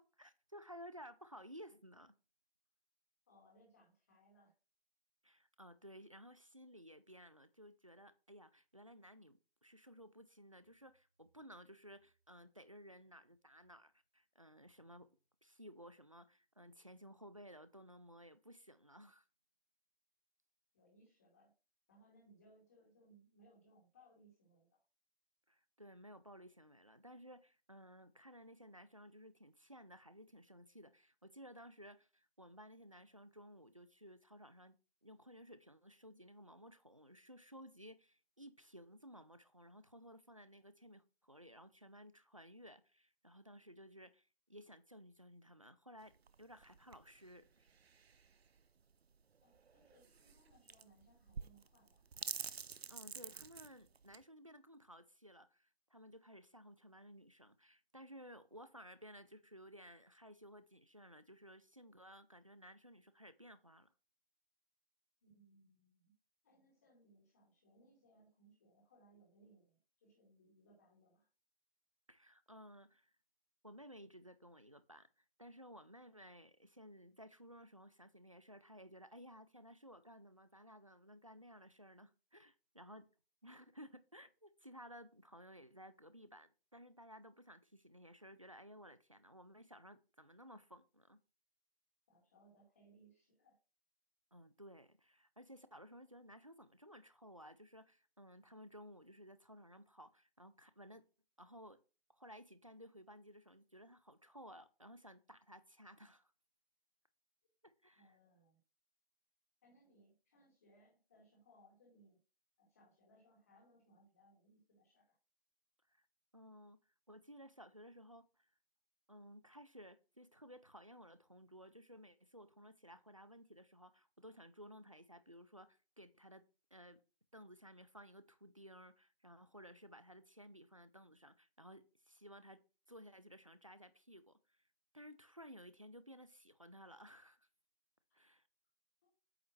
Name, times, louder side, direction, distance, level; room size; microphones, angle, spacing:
voice 1, 0.0-2.2 5.2-15.1 15.4-19.3 25.5-47.7 52.9-63.9 72.1-73.1 73.6-83.1 83.4-91.2 94.3-101.0 101.4-101.8 102.1-106.3 107.6-108.1 115.9-116.1 116.3-116.8 117.1-118.5 119.1-126.4 126.7-127.0 127.3-132.6 132.9-134.6 134.9-137.5 138.1-138.5, equal, 35° right, 0.4 m, -57 dB
voice 2, 3.3-4.5 20.7-21.5 21.9-24.8 49.4-52.0 65.2-66.1 66.4-71.3 82.8-83.0 92.1-93.6 108.0-108.6 109.6-112.2 112.6-115.2 139.0-139.1, right 1 dB, 15° left, 1.9 m, -68 dB
sound 1, 46.0-54.2, right 6 dB, 80° right, 0.6 m, -49 dB
8.6 x 3.2 x 5.8 m
figure-of-eight pair, 170°, 30 cm